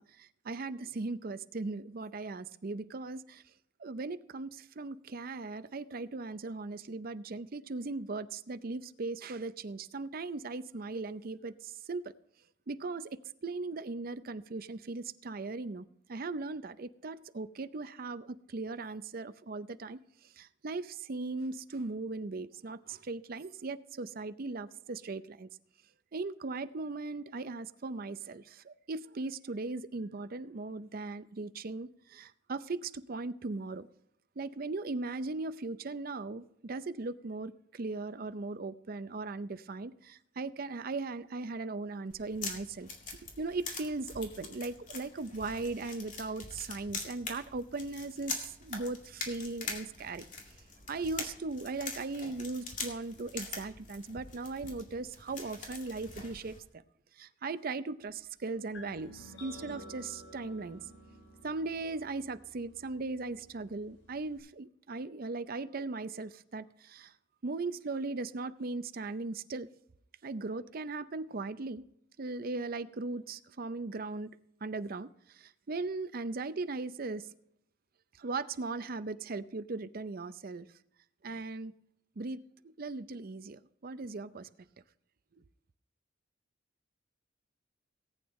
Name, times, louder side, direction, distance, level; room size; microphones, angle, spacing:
voice 1, 0.0-3.4 3.8-12.1 12.7-13.2 13.4-20.0 20.4-25.5 26.1-33.9 34.4-42.9 43.2-50.3 50.9-56.8 57.2-60.8 61.4-67.1 67.4-69.7 70.2-71.8 72.2-74.4 74.6-77.3 78.2-80.7 81.2-81.7 82.2-84.5 85.3-85.4, right 3 dB, 50° right, 0.6 m, -38 dB
Étincelles feu, 42.1-56.6, left 4 dB, 40° left, 2.2 m, -43 dB
sound 1, 58.7-64.4, equal, 90° left, 5.1 m, -52 dB
18.5 x 8.8 x 3.2 m
head